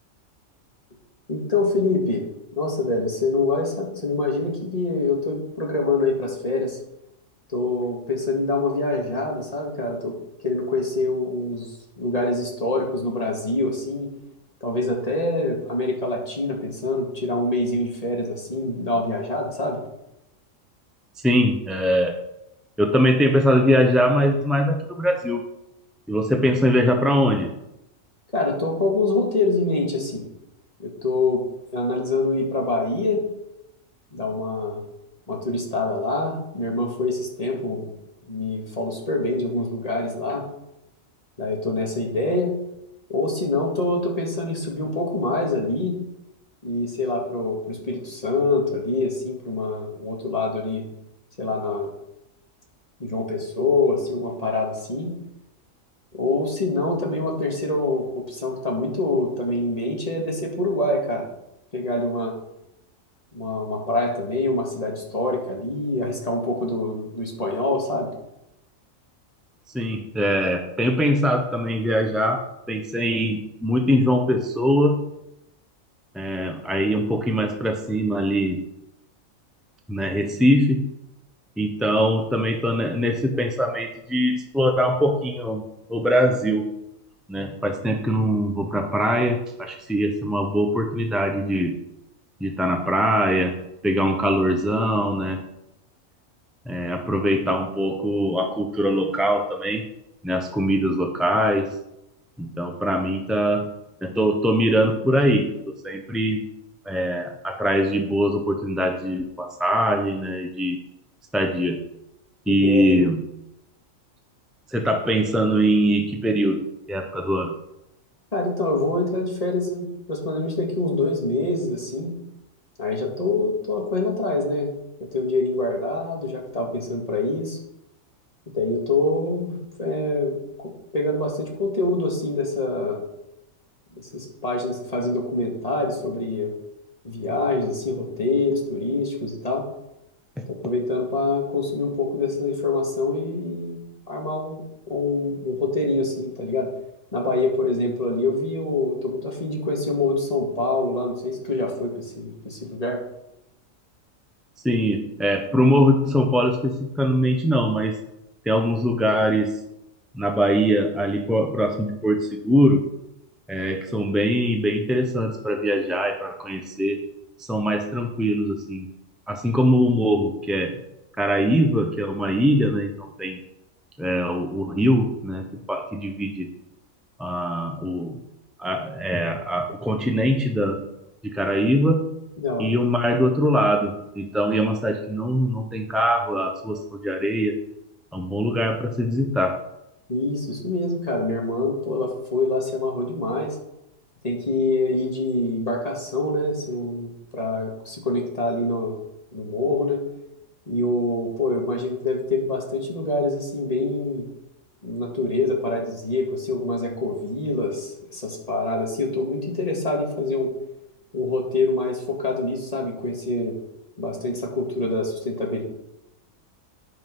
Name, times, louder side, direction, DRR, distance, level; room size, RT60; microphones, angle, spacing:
voice 1, 1.3-6.8 7.5-10.2 10.4-14.1 14.6-19.8 28.3-30.3 30.8-31.4 31.7-33.2 34.1-34.8 35.3-37.9 38.3-40.4 41.4-42.5 43.1-46.0 46.6-50.8 51.4-51.9 53.0-55.1 56.1-61.3 61.7-62.3 63.3-68.1 112.5-113.0 118.3-122.1 122.8-124.7 125.0-127.6 128.5-130.4 130.6-133.0 133.9-136.5 137.0-139.7 140.5-143.8 144.1-146.7 147.1-153.0 182.4-182.7 190.1-193.6 194.2-199.0 199.3-200.0 200.7-204.3 204.8-210.5 211.1-213.6 214.0-215.6, left 2 dB, 30° left, -1 dB, 2.1 m, -25 dB
voice 2, 21.2-22.2 22.8-25.5 26.1-27.6 69.7-75.1 76.1-78.6 79.9-80.9 81.6-85.6 85.9-86.7 87.3-91.8 92.4-95.4 96.7-99.9 100.2-101.8 102.4-106.5 106.8-110.8 111.3-111.8 112.5-113.2 114.7-117.6 140.4-140.5 154.6-158.0 158.5-159.6 160.1-162.9 163.5-167.0 167.4-168.9 169.3-170.8 171.2-173.4 174.0-176.5 177.2-178.2 178.6-180.9 181.2-182.1 182.6-187.6 188.1-189.6, equal, ahead, 3 dB, 0.6 m, -22 dB
11.0 x 5.7 x 5.4 m, 0.85 s
omnidirectional pair, 1.4 m